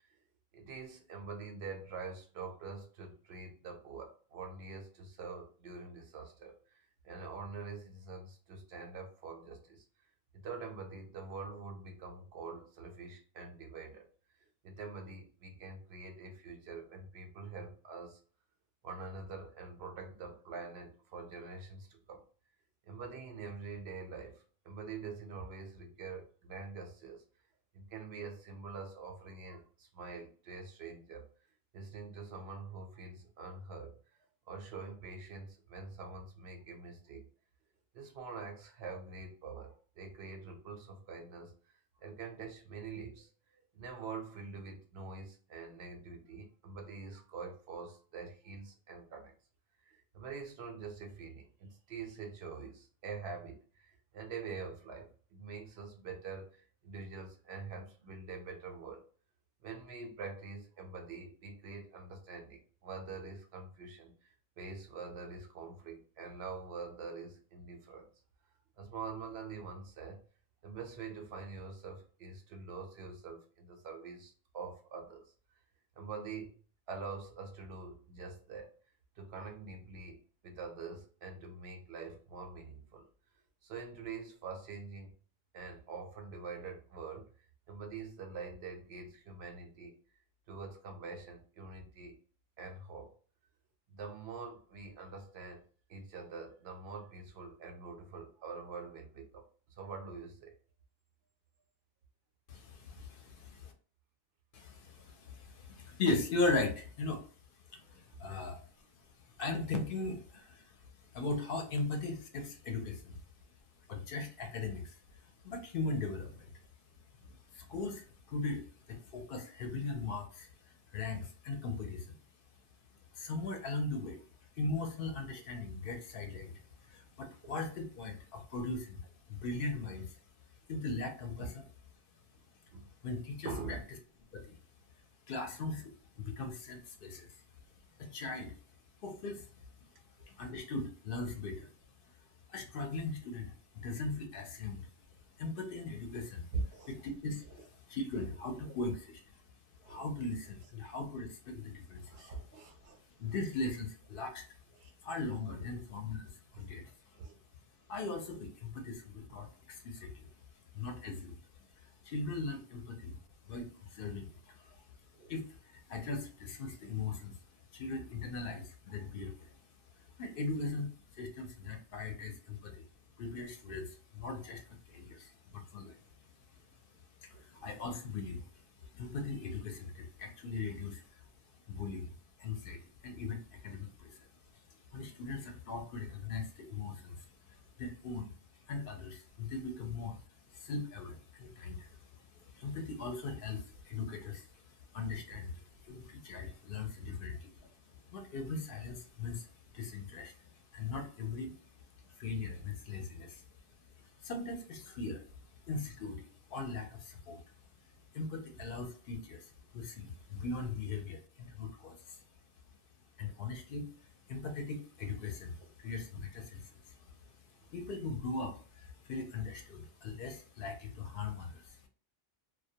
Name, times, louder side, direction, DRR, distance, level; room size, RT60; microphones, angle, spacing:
voice 1, 0.5-9.8 10.3-14.1 14.6-18.2 18.8-22.2 22.8-27.2 27.7-31.3 31.7-34.0 34.5-37.3 37.9-41.5 42.0-49.3 49.8-59.0 59.6-68.1 68.8-70.2 70.6-75.3 76.0-76.5 76.9-78.7 79.2-83.1 83.6-85.1 85.5-87.3 87.7-90.0 90.5-92.2 92.6-93.2 93.9-95.6 95.9-100.5 132.7-132.8 133.4-133.8 146.5-146.9 147.4-147.6 148.6-148.7 149.8-150.1 152.1-153.0 154.8-154.9 156.5-156.7 157.1-157.3 165.1-165.3 177.3-177.4 215.6-215.7, right 4 dB, 80° right, 3 dB, 0.9 m, -45 dB
voice 2, 102.5-103.7 104.5-107.3 107.7-108.9 109.2-113.2 113.9-116.6 117.5-122.2 123.1-130.2 130.7-131.7 133.0-133.8 134.3-134.6 135.3-137.5 138.0-138.5 139.0-139.5 139.8-139.9 140.2-141.7 142.0-144.9 145.4-146.5 146.9-149.4 149.8-152.4 153.2-154.6 155.0-157.2 157.9-160.3 160.7-161.4 161.8-163.2 163.4-164.9 165.3-167.4 167.7-169.6 169.9-172.8 173.2-176.1 176.5-181.3 181.5-188.3 188.6-207.4 207.8-212.2 213.2-221.9, left 3 dB, 65° left, 5 dB, 0.7 m, -40 dB
2.2 x 2.1 x 2.7 m, 0.41 s
omnidirectional pair, 1.0 m